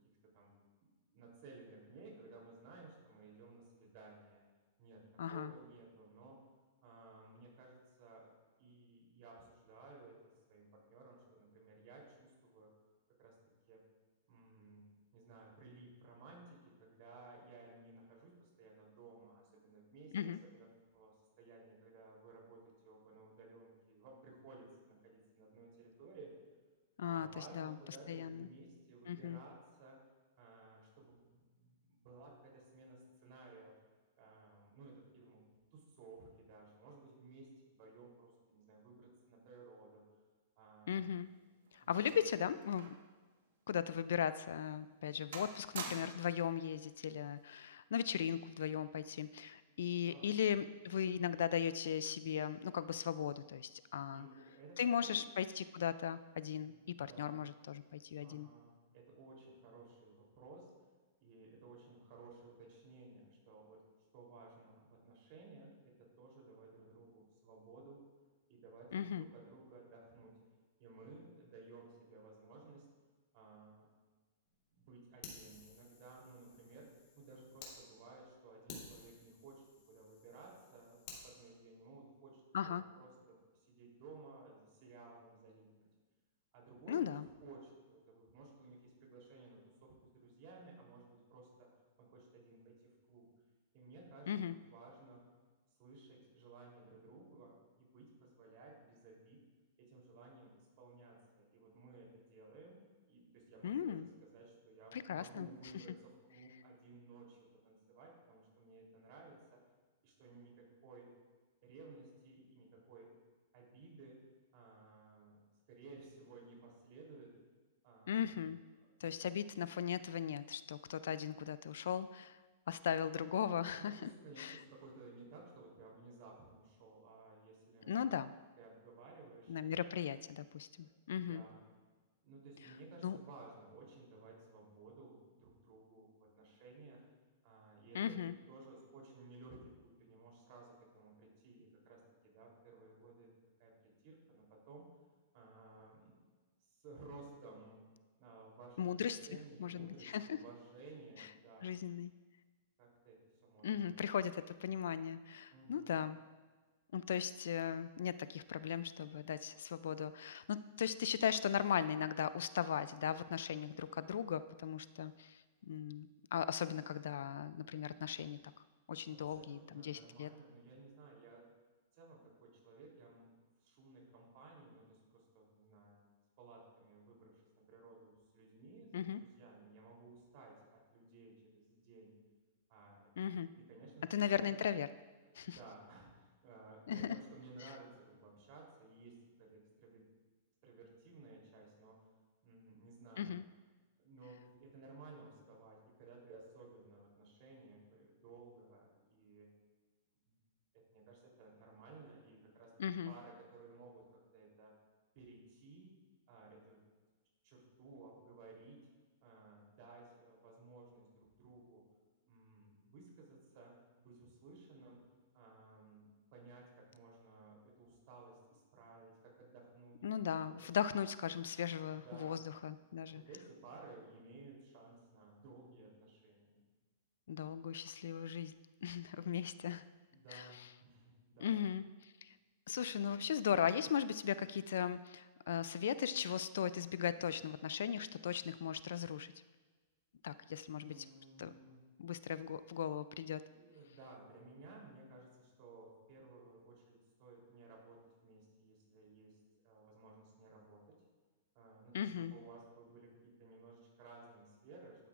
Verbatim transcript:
каких-то там нацеленных дней, когда мы знаем, что мы идем на свидание. Нет, Ага. такого нету. Но, а, мне кажется, и я обсуждаю это со своим партнером, что, например, я чувствую как раз-таки, м, не знаю, прилив романтики, когда я не нахожусь постоянно дома, особенно вместе, Мгм. особенно в состоянии, когда вы работаете оба на удаленке, и вам приходится находиться на одной территории. А, А, то есть важно да, куда-то постоянно. вместе Мгм. выбираться, а, чтобы была какая-то смена сценариев. А, ну, это какие-то могут быть тусовки даже, может быть, вместе вдвоем просто, не знаю, выбраться на природу. А, Мгм. А вы любите, да, м, куда-то выбираться, опять же, в отпуск, например, вдвоем ездить или на вечеринку вдвоем пойти? И а, или вы иногда даете себе, ну, как бы свободу, то есть, а, и это, ты можешь кстати, пойти куда-то один, и партнер да. может тоже пойти один. Ага, это очень хороший вопрос, и это очень хорошее уточнение, что вот что важно в отношениях, это тоже давать друг другу свободу и давать Мгм. друг от друга отдохнуть. И мы даем себе возможность а, быть отдельно иногда. Ну, например, ну, даже просто бывает, что один человек не хочет никуда выбираться в выходной день, ему вот хочется Ага. просто посидеть дома, за сериалами залипнуть. А другой Ну да. очень хочет куда-то вы может, у них есть приглашение на тусовку с друзьями, а может быть, просто он хочет один пойти в клуб. И мне кажется, Мгм. тут важно слышать желания друг друга и быть, позволять без обид этим желаниям исполняться. И вот мы это делаем. И, то есть я могу даже М, сказать, что я прекрасно. могу выбраться в клуб один ночью потанцевать, потому что мне это нравится, и что никакой ревности и никакой обиды а, скорее всего, не последует. А, Мгм. То есть обид на фоне этого нет, что кто-то один куда-то ушел, оставил другого. ну, если, конечно, если какой-то не так, что вот прям внезапно ушел, а если Ну да, ты на обговариваешься, мероприятие, допустим. Мгм. да. Ну, то есть мне кажется, Ну, важно очень давать свободу друг другу в отношениях, а, и это мгм. тоже с очень нелегкий путь. Ты не можешь сразу к этому прийти. И как раз-таки, да, в первые годы это такая притирка, но потом, ам, с ростом, а, ваших Мудрости, отношений, может быть, мудрости, уважения, да, жизненной. как-то это все Мгм. может Приходит это понимание. Ну Мгм. да. Ну, то есть, э, нет таких проблем, чтобы дать свободу. Ну, то есть ты считаешь, что нормально иногда уставать, да, в отношениях друг от друга, потому что, м, а особенно когда, например, отношения так очень долгие, там Абсолютно десять лет. нормально, но я не знаю, я в целом такой человек, я, м, в шумной компании, ну, то есть просто, не знаю, с палатками, выбравшись на природу с людьми, с Мгм. друзьями, я могу устать от людей через день. А, Мгм. и, конечно А же, ты, наверное, мне интроверт. да, а, при том, что мне нравится как бы общаться, и есть какая-то экстравер экстравертивная часть, но, м, не знаю, Мгм. но это нормально уставать, и когда ты особенно в отношениях пр долго, и это, мне кажется, это нормально. И как раз-таки Мгм. пары, которые могут как-то это перейти, а, эту черту обговорить, а, дать, э, возможность друг другу, м, высказаться, быть услышанным, ам, понять, как можно эту усталость исправить, как отдохнуть Ну друг от да, друга. вдохнуть, скажем, свежего Да, воздуха даже. вот эти пары имеют шанс на долгие отношения. Долгую счастливую жизнь вместе. Да, да. Мгм. Слушай, ну вообще здорово. А есть, может быть, у тебя какие-то, э, советы, чего стоит избегать точно в отношениях, что точно их может разрушить? Так, если, может быть, что-то М. быстрое в го в голову придет. Э, да, для меня, мне кажется, что в первую очередь стоит не работать вместе, если есть, а, возможность не работать. А, ну, то есть чтобы Мгм. у вас бы были какие-то немножечко разные сферы, чтобы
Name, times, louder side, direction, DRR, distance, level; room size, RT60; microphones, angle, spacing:
voice 1, 0.8-4.4 4.8-5.0 5.3-6.4 6.8-8.3 8.6-10.2 10.5-12.7 13.2-13.3 13.7-13.8 14.3-14.8 15.1-20.7 20.9-26.3 27.0-30.0 30.4-33.7 34.2-35.4 35.7-40.0 40.6-41.1 41.8-42.1 49.7-49.8 50.1-50.4 54.1-55.2 56.6-57.4 58.2-60.7 61.2-63.8 64.1-68.0 68.5-70.3 70.8-72.8 73.3-73.9 74.7-76.9 77.1-85.9 86.5-87.1 87.4-91.7 92.0-93.3 93.7-94.3 94.6-95.2 95.8-97.5 97.8-99.4 99.8-102.8 103.1-109.6 110.0-111.1 111.6-113.1 113.5-114.2 114.5-115.4 115.7-117.3 117.8-118.6 118.9-119.2 123.8-128.1 128.6-129.9 130.7-131.6 132.2-137.0 137.4-143.3 143.6-144.9 145.3-146.1 146.8-147.8 148.2-151.7 152.8-153.9 155.5-156.0 169.1-171.5 171.9-176.0 176.4-178.9 179.2-182.1 182.7-183.1 183.5-184.5 185.2-190.0 190.6-192.0 192.4-193.3 194.0-199.5 200.3-200.4 200.7-202.7 203.0-204.0 204.3-204.7 205.1-205.9 206.3-206.8 207.4-208.8 209.2-211.8 212.3-215.0 215.3-220.7 221.6-222.4 223.1-226.6 230.1-231.7 240.8-241.8 243.5-249.4 249.6-250.9 251.5-255.1, right 3 dB, 50° right, -2 dB, 3.2 m, -57 dB
voice 2, 5.2-5.5 20.1-20.4 27.0-27.8 28.1-28.5 29.1-29.4 40.9-41.3 41.7-42.9 43.7-54.3 54.8-58.5 68.9-69.3 82.5-82.8 86.9-87.3 94.3-94.6 103.6-104.1 104.9-105.5 118.1-118.6 119.0-122.4 122.7-124.1 124.4-124.6 127.9-128.3 129.5-131.4 133.0-133.2 137.9-138.4 148.8-149.2 149.6-150.4 151.2-151.3 151.6-152.1 153.6-156.2 156.9-168.4 168.9-170.3 178.9-179.2 183.2-183.5 184.1-184.9 185.3-185.6 186.9-187.1 193.2-193.4 202.8-203.1 220.0-223.2 227.3-228.5 228.8-229.8 230.3-230.5 231.4-232.3 232.7-239.3 240.2-240.9 241.4-241.5 242.0-243.4 251.9-252.3, left 9 dB, 80° left, 16 dB, 0.3 m, -37 dB
sound 1, 41.0-43.1 43.4-43.6 44.2-44.4 44.8-45.1 45.3-46.4 47.4-47.7, right 5 dB, 80° right, 1.3 m, -48 dB
Fire, 75.2-77.7 78.2-78.3 78.7-81.2, left 4 dB, 50° left, 2.8 m, -54 dB
12.0 x 9.2 x 2.5 m, 1.3 s
hypercardioid pair, 145°, 0 cm